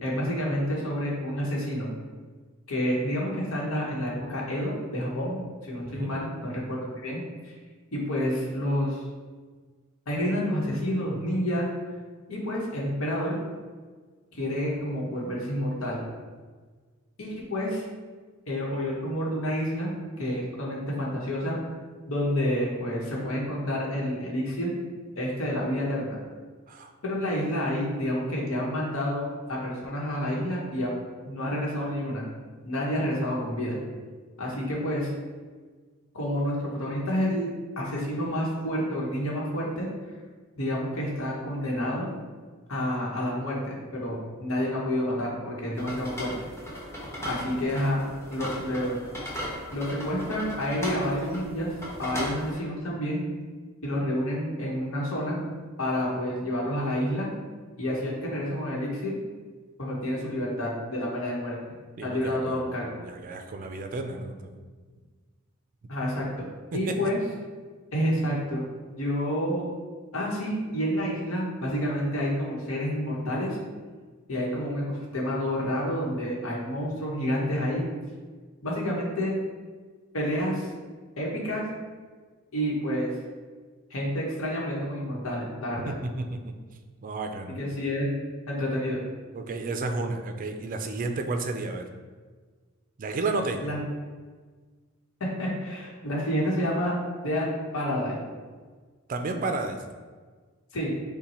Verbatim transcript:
Es básicamente sobre un asesino que digamos que está en la, en la época Edo de Japón, si no estoy mal, no recuerdo muy bien. Y pues los, ahí reinan los asesinos, los ninjas, y pues el emperador quiere como volverse inmortal. Y pues eh, oyó el rumor de una isla que es totalmente fantasiosa, donde pues se puede encontrar el elixir este de la vida eterna. Pero en la isla hay, digamos que ya han mandado a personas a la isla y ya no ha regresado ni una. Nadie ha regresado con vida. Así que pues, como nuestro protagonista es el asesino más fuerte o el ninja más fuerte, digamos que está condenado a, a la muerte, pero nadie lo ha podido matar porque es demasiado fuerte. Así que a los de, los secuestran a él y a varios ninjas, a varios asesinos también, y los reúnen en una zona para pues llevarlos a la isla y así el que regrese con el elixir pues obtiene su libertad de la pena de muerte. Y Está librado de todos los cargos. ya quedas con la vida eterna, ¿no? Ajá, exacto. Y pues, es exacto. Yo. Ah, sí, y en la isla básicamente hay como seres inmortales y hay como un ecosistema todo raro donde hay monstruos gigantes ahí. Básicamente, peleas épicas y pues gente extraña peleando con inmortales, la verdad. No, Así bacano. que sí es entretenido. Ok, esa es una. Ok, y la siguiente, ¿cuál sería? A ver. De aquí la noté. La, la siguiente se llama Dead Paradise. También Paradise. Sí.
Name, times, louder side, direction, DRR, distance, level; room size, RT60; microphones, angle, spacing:
voice 1, 0.0-1.9 2.7-7.5 7.9-9.0 10.1-11.7 12.3-13.4 14.3-16.0 17.2-17.8 18.5-19.9 20.2-21.5 22.1-24.7 25.1-26.2 27.0-31.0 31.2-32.2 32.6-33.8 34.4-35.1 36.1-39.9 40.6-42.1 42.7-46.3 47.3-48.0 48.3-49.0 49.3-51.7 52.0-53.2 53.8-55.4 55.8-57.3 57.8-59.2 59.8-61.6 62.0-62.9 65.9-66.5 66.7-67.2 67.9-69.6 70.1-73.6 74.3-77.9 78.6-79.4 80.1-80.7 81.2-81.6 82.5-83.1 83.9-86.0 87.6-88.1 88.5-89.0 93.6-93.8 95.2-97.0 97.2-97.5 97.7-98.2 100.7-100.9, equal, 85° left, -3 dB, 1.0 m, -29 dB
voice 2, 5.8-6.1 26.7-26.9 62.0-62.7 63.0-64.6 66.7-66.9 85.8-86.5 87.0-87.6 89.3-91.9 93.0-93.6 99.1-99.8, right 3 dB, 40° right, 6 dB, 0.4 m, -32 dB
sound 1, 45.8-52.6, equal, 15° left, 1.0 m, -37 dB
5.6 x 2.2 x 4.2 m, 1.5 s
head